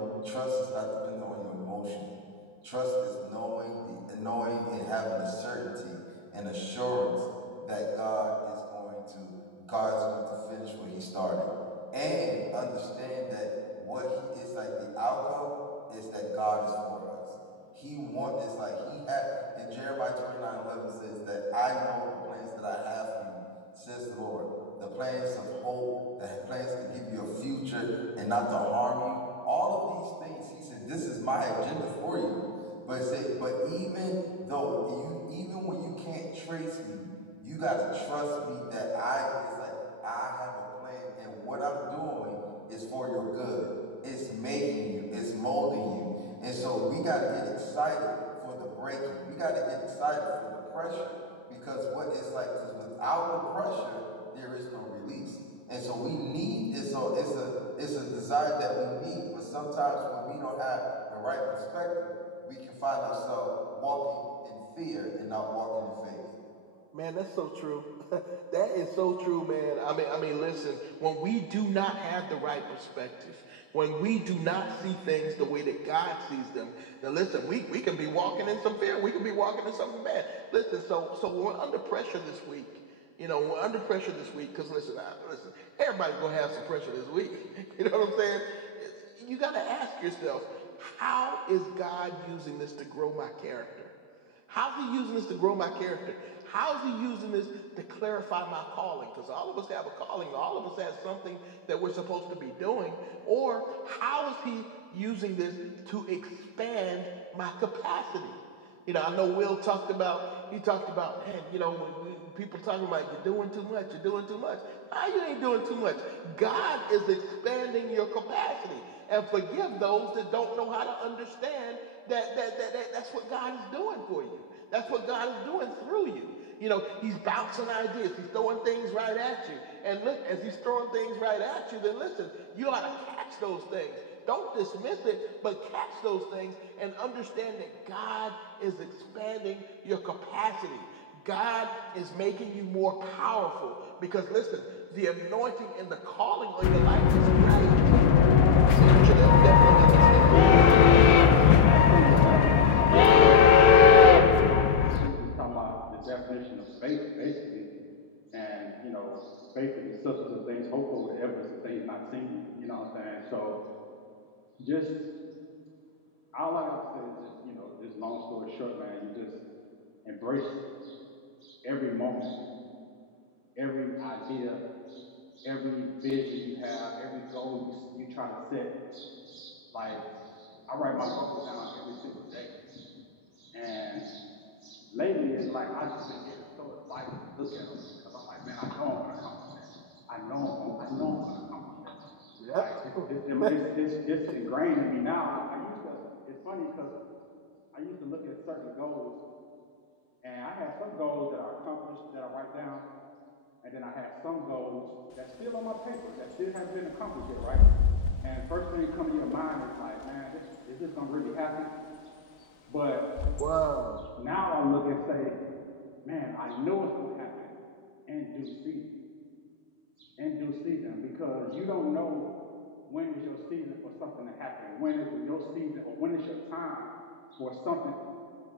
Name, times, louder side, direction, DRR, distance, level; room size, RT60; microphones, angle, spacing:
voice 1, 0.2-2.1 2.6-6.0 6.3-7.3 7.6-9.3 9.6-10.2 10.5-11.5 11.9-13.5 13.8-15.5 15.9-17.2 17.8-19.3 19.5-23.4 23.8-24.5 24.8-25.8 26.2-27.9 28.2-29.2 29.4-32.4 32.9-34.1 34.4-37.1 37.4-39.7 40.0-42.4 42.7-43.7 44.0-48.1 48.4-51.1 51.5-54.0 54.3-55.4 55.7-57.5 57.8-60.8 61.1-62.1 62.4-66.2, equal, 10° right, -2 dB, 6.2 m, -33 dB
voice 2, 66.9-67.8 68.1-93.7 94.5-97.6 97.9-104.6 104.9-105.6 105.9-107.1 107.3-108.4 108.9-147.9 148.7-150.6 192.4-192.6 193.0-193.1 193.4-193.5 213.4-214.1, right 8 dB, 75° right, 6 dB, 2.3 m, -32 dB
sound 1, 146.6-155.1, left 7 dB, 90° left, 3.7 m, -18 dB
voice 3, 151.3-154.2 154.9-157.6 158.3-163.5 164.6-165.0 166.3-169.3 170.0-171.0 171.4-172.4 173.6-174.6 174.9-175.1 175.3-183.0 183.3-184.2 184.6-189.8 190.1-191.9 192.2-192.7 193.1-196.0 196.3-196.9 197.7-199.1 200.2-202.8 203.6-204.8 205.2-207.6 208.2-211.7 212.7-213.0 214.2-215.3 216.0-217.5 218.1-218.8 220.0-222.3 222.9-226.9 227.3-227.9, left 3 dB, 50° left, -1 dB, 1.5 m, -34 dB
Bird / Wind, 205.1-213.8, left 8 dB, 70° left, 3.9 m, -30 dB
26.5 x 20.5 x 8.2 m, 2.4 s
omnidirectional pair, 5.6 m